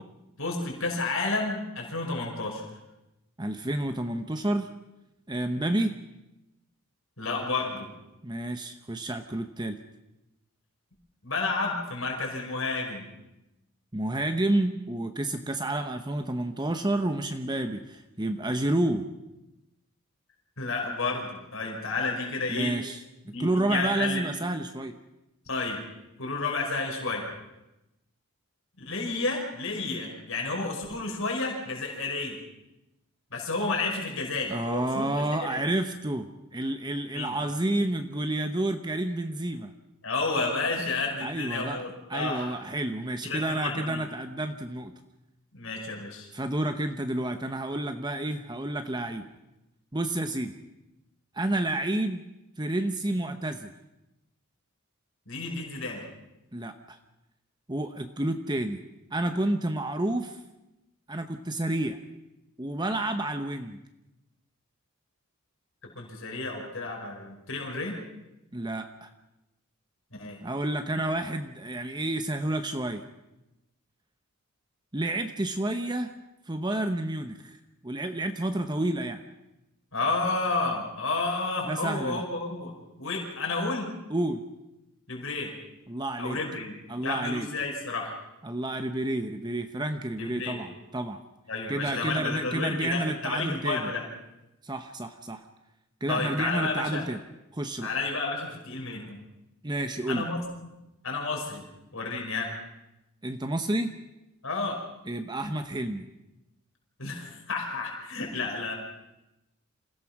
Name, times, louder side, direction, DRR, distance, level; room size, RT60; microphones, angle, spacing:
voice 1, 0.4-2.6 7.2-7.9 11.2-13.0 20.6-22.7 23.3-24.2 25.5-25.8 26.2-27.3 28.8-32.4 33.3-35.1 35.5-35.6 37.1-37.3 40.0-42.6 43.2-44.1 45.5-46.3 55.3-56.0 66.0-68.0 70.2-70.4 79.9-82.7 83.0-83.9 85.1-85.5 86.2-86.8 87.0-88.1 90.2-90.6 91.5-94.0 96.1-97.0 97.8-99.2 100.1-100.4 101.0-101.6 101.9-102.5 104.4-104.8 107.0-108.7, left 3 dB, 65° left, 0 dB, 5.3 m, -31 dB
voice 2, 3.4-4.7 5.3-6.0 8.2-9.8 13.9-19.1 22.5-23.0 23.4-25.0 34.5-39.7 41.2-41.8 42.1-44.9 46.3-49.3 49.9-50.5 51.3-52.2 52.6-53.7 56.5-57.0 57.7-58.8 59.1-60.4 61.1-62.0 62.6-63.8 68.5-69.1 70.4-73.0 74.9-76.1 76.5-77.6 77.8-79.2 81.6-82.2 84.1-84.4 85.9-86.4 86.9-87.5 88.4-91.2 91.7-93.9 94.6-95.4 96.0-97.2 97.5-97.9 99.6-100.3 103.2-103.9 105.1-106.1, right 1 dB, 20° right, 7 dB, 1.0 m, -30 dB
27.0 x 17.0 x 6.0 m, 0.95 s
head